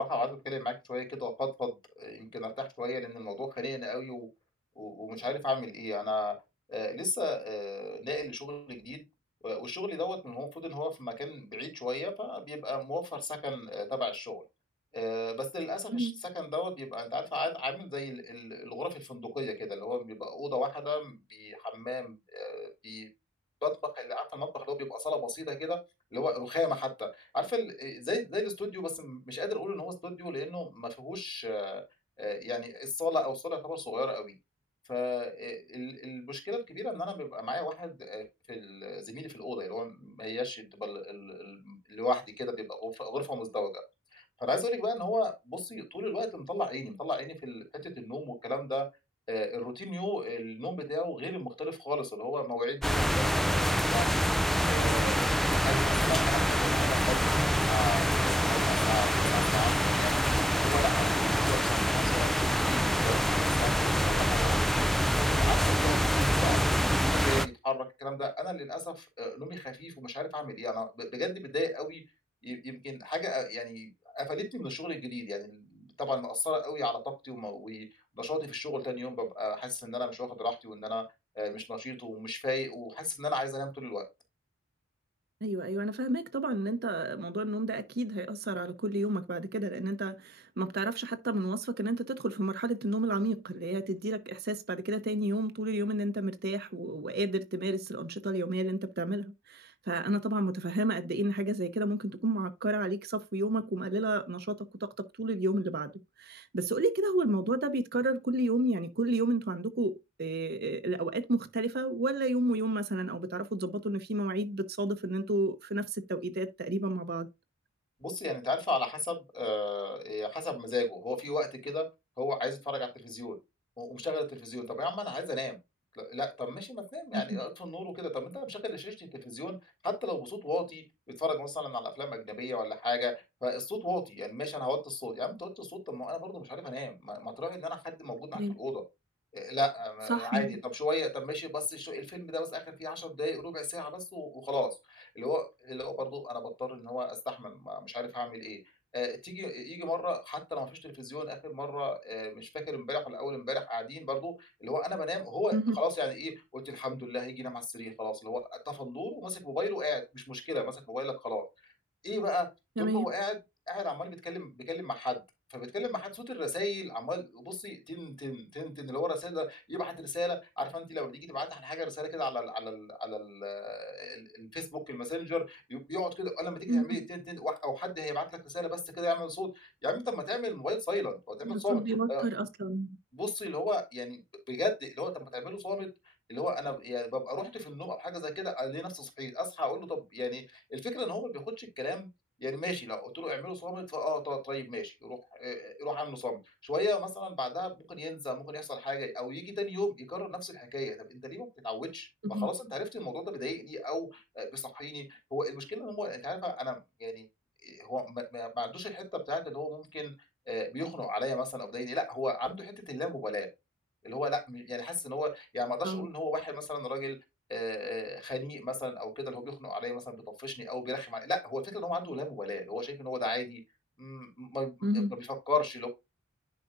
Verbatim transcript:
بصراحة عايز أتكلم معاك شوية كده وأفضفض يمكن أرتاح شوية لأن الموضوع خانقني أوي و و ومش عارف أعمل إيه. أنا آآ لسه آآ ناقل لشغل جديد و والشغل دوّة من هو المفروض إن هو في مكان بعيد شوية، فبيبقى موفّر سكن آآ تبع الشغل. آآ بس للأسف الش إمم، السكن دوّة بيبقى أنتِ عارفة عا عامل زي ال ال الغرف الفندقية كده، اللي هو بيبقى أوضة واحدة بحمام آآ ب مطبخ اللي عارفة المطبخ اللي هو بيبقى صالة بسيطة كده، اللي هو رخامة حتى. عارفة ال آآ زي زي الإستوديو بس م مش قادر أقول إن هو إستوديو لإنه ما فيهوش آآ يعني الصالة أو الصالة يعتبر صغيرة أوي. ف آآ ال المشكلة الكبيرة إن أنا بيبقى معايا واحد آآ في ال زميلي في الأوضة، اللي هو ما هياش بتبقى ال ال ال لوحدي كده، بيبقى غرفة غرفة مزدوجة. فأنا عايز أقول لِك بقى إن هو بُصّي طول الوقت مطلّع عيني، مطلّع عيني في ال حتّة النوم والكلام ده. آآ الروتين يو النوم بتاعه غير المختلف خالص، اللي هو مواعيد نومه مختلفة يعني. آآ آجي مثلًا أنا المفروض إن أنا فاضي من الساعة تسعة والّا الساعة تسعة الساعة عشرة بالليل، هو لأ، بييجي أصلًا من عشرة بالليل دلوقتي الساعة اتناشر والّا حاجة. عارفة اللي هو كل بقى مكان يتحرك الكلام ده. أنا للأسف آآ نومي خفيف ومش عارف أعمل إيه. أنا ب بجد متضايق أوي. ي يمكن حاجة يعني قفلتني من الشغل الجديد، يعني ال طبعًا مأثّرة أوي على طاقتي وم ونشاطي في الشغل تاني يوم. بابقى حاسس إن أنا مش واخد راحتي وإن أنا آآ مش نشيط ومش فايق وحاسس إن أنا عايز أنام طول الوقت. أيوه، أيوه، أنا فاهماك طبعًا إن أنت موضوع النوم ده أكيد هيأثّر على كل يومك بعد كده، لإن أنت ما بتعرفش حتى من وصفك إن أنت تدخل في مرحلة النوم العميق، اللي هي تدّي لك إحساس بعد كده تاني يوم طول اليوم إن أنت مرتاح و وقادر تمارس الأنشطة اليومية اللي أنت بتعملها. فأنا طبعًا متفهمة قد إيه إن حاجة زي كده ممكن تكون معكّرة عليك صفو يومك ومقللة نشاطك وطاقتك طول اليوم اللي بعده. بس قُل لي كده، هو الموضوع ده بيتكرر كل يوم؟ يعني كل يوم أنتم عندكم آآ الأوقات مختلفة والّا يوم ويوم مثلًا، أو بتعرفوا تضبّطوا إن في مواعيد بتصادف إن أنتم في نفس التوقيتات تقريبًا مع بعض؟ بُصّي، يعني أنتِ عارفة على حسب آآ حسب مزاجه. هو في وقت كده هو عايز يتفرّج على التلفزيون و ومشغّل التلفزيون. طَب يا عم أنا عايز أنام. ل لأ، طَب ماشي ما تنام يعني اهم. اطفي النور وكده. طَب أنت مشغّل شاشة التلفزيون حتى لو بصوت واطي، بيتفرّج مثلًا على أفلام أجنبية والّا حاجة، فالصوت واطي، يعني ماشي أنا هاوطّي الصوت. يا عم أنت وطّي الصوت، طَب ما هو أنا برضه مش عارف أنام. ما ما تراعي إن أنا حد موجود معاك في تمام. الأوضة. آآ لأ، ما صح. عادي. طَب شوية، طَب ماشي بس شو الفيلم ده بس آخر فيه عشر دقايق ربع ساعة بس و وخلاص. اللي هو اللي هو برضه أنا باضطر إن هو أستحمل، ما مش عارف هاعمل إيه. آآ تيجي ييجي مرّة حتى لو ما فيش تلفزيون. آخر مرّة آآ مش فاكر امبارح والّا أول امبارح قاعدين برضه، اللي هو أنا بانام هو اهم. خلاص يعني إيه، قُلت الحمد لله هييجي ينام على السرير خلاص، اللي هو طفى النور وماسك موبايله وقاعد، مش مشكلة ماسك موبايلك خلاص. إيه بقى، طول ما هو تمام. قاعد، قاعد عمّال بيتكلم بيكلم مع حد. فبيتكلم مع حد، صوت الرسايل عمّال بُصّي تن، تن، تن، تن، اللي هو الرسايل ده يبعت رسالة. عارفة أنتِ لمّا تيجي تبعتي على حاجة رسالة كده على ال على ال على ال ال الفيسبوك الماسنجر، ي بيقعد كده لمّا تيجي تعملي اهم. تن، تن و أو حد هيبعت لك رسالة بس كده يعمل صوت. يا عم طب ما تعمل الموبايل silent أو تعمل الصوت صامت. آآ بيوتّر أصلًا. بُصّي، اللي هو يعني بجد اللي هو طب ما تعمله صامت. اللي هو أنا ب يعني بابقى رُحت في النوم أو حاجة زي كده ألاقي نفسي صحيت. أصحى أقول له طب يعني الفكرة إن هو ما بياخدش الكلام. يعني ماشي لو قُلت له اعمله صامت فآه ط طيب ماشي، يروح آآ يروح عامله صامت. شوية مثلًا بعدها ممكن ينسى، ممكن يحصل حاجة أو ييجي تاني يوم يكرر نفس الحكاية. طب أنت ليه ما بتتعودش؟ ما اهم. خلاص أنت عرفت الموضوع ده بيضايقني أو آآ بيصحيني. هو المشكلة إن هو أنتِ عارفة أنا يعني آآ هو ما ما ما عندوش الحتّة بتاعة اللي هو ممكن آآ بيخنق عليّا مثلًا أو بيضايقني. لأ، هو عنده حتّة اللامبالاة. اللي هو لأ، م يعني حاسس إن هو يعني ما أقدرش أقول آه. إن هو واحد مثلًا راجل آآ، آآ، خنيق مثلًا أو كده، اللي هو بيخنق عليَّ مثلًا بيطفّشني أو بيرخّم عليَّ. لأ، هو الفكرة إن هو عنده لا مُبالاة، اللي هو شايف إن هو ده عادي. م ما ما اهم. بيفكّرش اللي هو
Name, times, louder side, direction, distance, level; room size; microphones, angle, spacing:
voice 1, 0.0-4.3 4.8-6.3 6.7-9.0 9.4-14.4 14.9-23.1 23.6-25.8 26.1-31.8 32.2-34.3 34.9-43.8 44.1-48.9 49.3-54.3 54.6-60.2 60.6-64.9 65.3-72.0 72.4-77.9 78.1-81.0 81.3-84.0 118.0-121.8 122.2-123.4 123.8-125.6 125.9-129.5 129.8-130.8 131.2-138.8 139.3-148.6 148.9-161.4 162.0-162.5 162.8-163.4 163.7-165.2 165.5-181.8 182.1-182.3 183.1-184.2 184.5-185.9 186.3-192.1 192.4-207.2 207.6-210.1 210.5-213.5 214.0-217.2 217.5-223.6 224.0-224.7 225.1-225.9, left 2 dB, 25° left, 3.1 m, -35 dB
sound 1, 52.8-67.5, equal, ahead, 0.4 m, -26 dB
voice 2, 85.4-104.6 105.2-105.9 106.2-117.3 127.1-127.4 138.3-138.5 140.1-140.5 155.5-155.8 162.8-163.1 176.7-177.0 181.4-182.9 202.2-202.5 215.8-216.1 224.8-225.1, right 1 dB, 50° right, 0.8 m, -31 dB
10.5 x 5.0 x 2.6 m
head